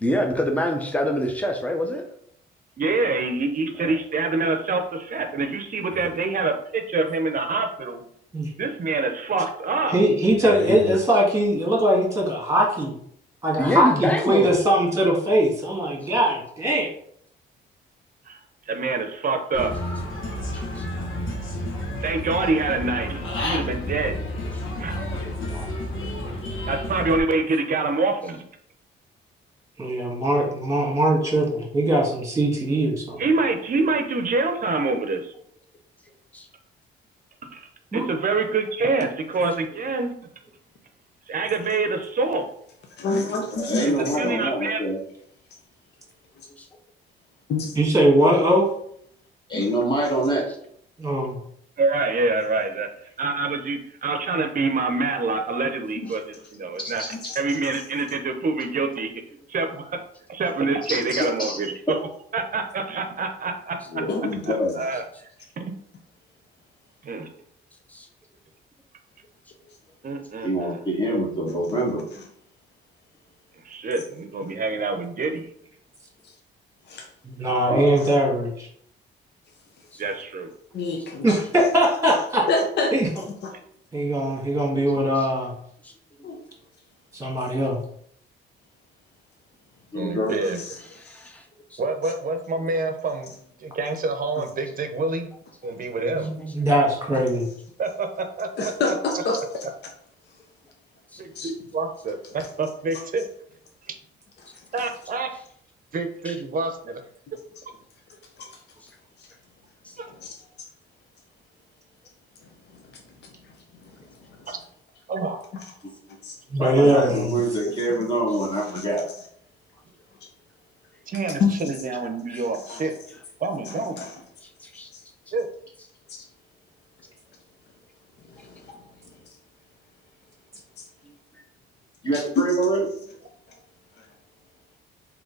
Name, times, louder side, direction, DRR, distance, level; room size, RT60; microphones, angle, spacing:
voice 1, 0.0-2.0 3.8-3.9 5.9-6.1 10.5-11.0 13.6-14.5 20.5-20.9 24.9-25.0 25.5-25.7 36.3-36.5 46.6-46.7 67.9-68.1 79.9-80.0 85.1-85.3 85.8-85.9 90.8-91.4 91.7-91.8 101.1-101.2 106.2-106.3 109.8-110.1 122.3-122.4 124.4-124.9, left 1 dB, 5° left, 3 dB, 0.8 m, -27 dB
voice 2, 2.8-8.0 8.6-10.0 18.3-18.4 18.7-19.7 22.0-24.2 24.8-25.0 26.7-28.5 33.2-35.3 37.4-37.6 37.9-40.1 41.3-42.4 43.8-44.8 51.8-52.9 53.2-57.0 57.3-59.1 59.5-60.0 60.3-62.0 62.3-63.8 64.7-65.3 65.6-65.7 67.0-67.3 70.0-70.8 73.6-75.5 80.0-80.5 89.9-90.6 91.8-93.3 93.6-95.3 95.6-96.3 97.8-98.7 101.2-103.3 104.7-105.3 105.9-107.0 110.0-110.1 114.5-114.6 115.1-115.4 121.1-122.9 123.4-124.0 125.3-125.5, right 3 dB, 45° right, 6 dB, 0.7 m, -26 dB
voice 3, 9.9-12.9 13.4-16.9 29.8-33.2 37.9-38.1 47.8-48.7 51.0-51.4 77.2-78.7 81.2-82.4 82.9-83.1 83.9-85.5 87.1-87.8 96.1-97.5 116.5-117.3, right 1 dB, 15° right, -1 dB, 1.7 m, -21 dB
Human voice / Bird, 19.5-27.2, left 1 dB, 75° left, 1.0 m, -30 dB
voice 4, 43.0-44.4 46.4-46.5 47.5-47.8 49.5-49.6 57.1-57.4 64.1-64.3 72.1-72.2 74.4-74.5 76.9-77.1 78.0-78.1 80.7-81.4 82.5-82.9 83.4-83.5 86.2-86.4 90.4-90.8 91.0-91.1 98.6-99.7 101.3-101.5 102.9-103.0 104.4-104.5 104.8-104.9 108.4-108.6 109.2-109.3 110.2-110.4 112.9-113.0 113.8-113.9 114.3-114.5 116.2-116.3 118.7-118.9 121.4-121.5 122.6-122.8 123.6-124.1 124.9-125.0 128.3-128.8 130.8-130.9 132.1-132.2 134.0-134.1, left 3 dB, 60° left, 1 dB, 0.8 m, -28 dB
voice 5, 43.5-45.0 49.5-50.4 57.0-57.1 60.9-61.6 63.9-64.8 70.4-72.0 77.7-77.9 89.9-90.3 116.6-119.0 132.0-132.8, right 1 dB, 25° left, -2 dB, 1.6 m, -25 dB
3.8 x 2.9 x 3.9 m, 0.67 s
cardioid pair, 90°, 20 cm